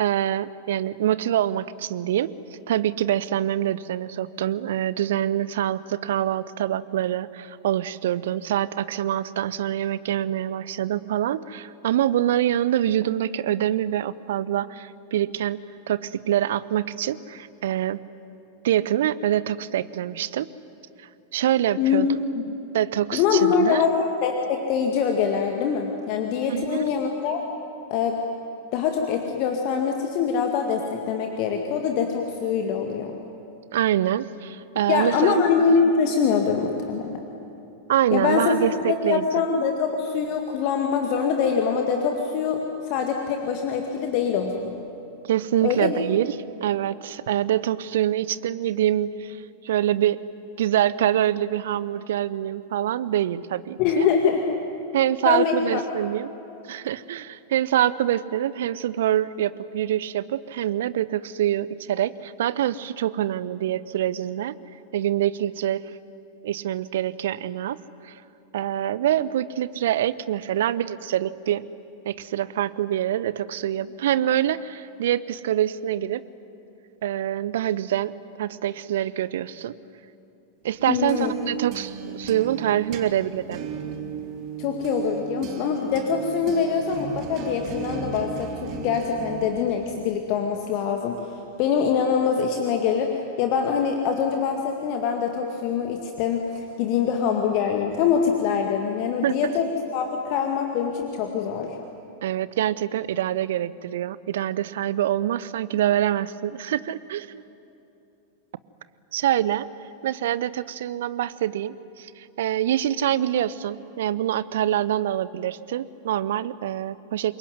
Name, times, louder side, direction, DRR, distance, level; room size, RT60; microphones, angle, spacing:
voice 1, 0.0-2.3 2.7-15.6 15.9-18.0 18.6-20.5 21.3-22.1 22.7-23.9 26.5-26.8 33.7-35.4 37.9-39.2 45.3-50.2 50.6-54.1 54.9-56.3 56.7-64.6 64.9-65.8 66.4-67.8 68.0-68.2 68.5-71.6 72.0-76.2 77.0-78.1 78.4-79.7 80.6-83.7 99.2-99.5 102.2-107.4 109.1-109.7 110.0-117.4, right 11 dB, 60° right, 18 dB, 0.7 m, -25 dB
voice 2, 23.1-27.4 27.9-28.2 28.7-33.2 34.9-37.1 38.1-38.4 38.9-44.8 45.6-45.9 53.8-54.6 55.2-55.8 80.9-81.3 84.6-101.7, left 6 dB, 45° left, 3 dB, 2.0 m, -24 dB
sound 1, 80.8-90.4, right 7 dB, 40° right, 2.4 m, -35 dB
27.0 x 22.5 x 9.6 m, 2.8 s
figure-of-eight pair, 90°, 0 cm